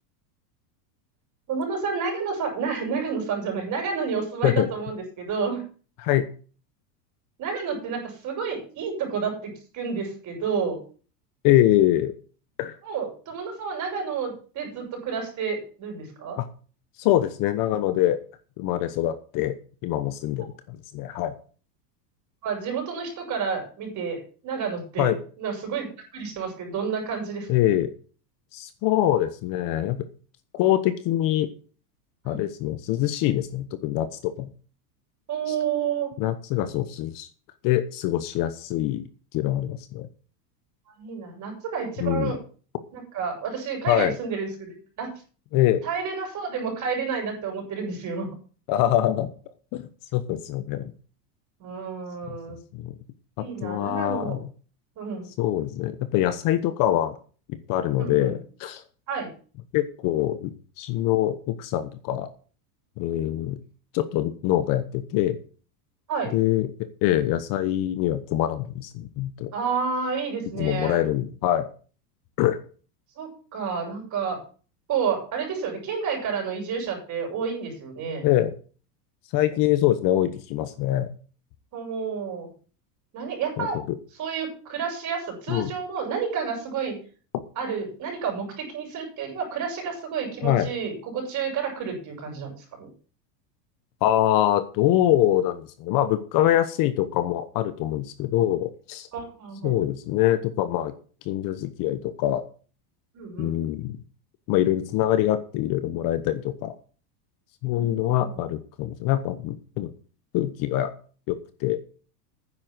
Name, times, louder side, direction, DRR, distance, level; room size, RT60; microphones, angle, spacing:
voice 1, 1.5-5.6 7.4-10.8 12.8-16.4 22.4-27.5 32.2-32.4 35.3-36.1 40.9-42.4 42.9-45.1 45.8-48.3 51.6-52.6 53.4-54.4 55.0-55.3 58.0-58.4 59.1-59.3 66.1-66.3 69.5-71.0 73.2-74.4 74.9-78.3 81.7-82.5 83.1-83.8 84.2-87.0 87.6-92.9 99.1-99.8 103.1-103.6 107.7-108.4, right 6 dB, 35° right, 2 dB, 6.3 m, -30 dB
voice 2, 11.4-12.1 12.6-12.7 16.4-16.5 17.0-18.2 18.6-19.6 19.8-21.3 25.0-25.2 27.5-27.9 28.5-30.0 30.5-31.5 32.2-34.5 36.2-37.3 37.6-39.1 39.3-40.1 42.0-42.4 43.9-44.1 45.5-45.8 48.7-49.3 49.7-50.9 52.7-52.9 53.4-54.4 55.4-57.2 57.5-58.8 59.7-62.3 63.0-63.6 63.9-65.4 66.3-69.5 70.6-71.7 72.4-72.6 78.2-78.5 79.3-81.1 83.6-83.7 85.5-85.7 90.4-90.7 94.0-99.1 99.6-100.9 101.2-102.4 103.4-104.0 104.5-106.7 107.6-109.9 110.3-110.9 111.3-111.8, left 13 dB, 45° left, 12 dB, 1.1 m, -24 dB
9.9 x 7.5 x 7.5 m, 0.39 s
supercardioid pair, 135°, 49 cm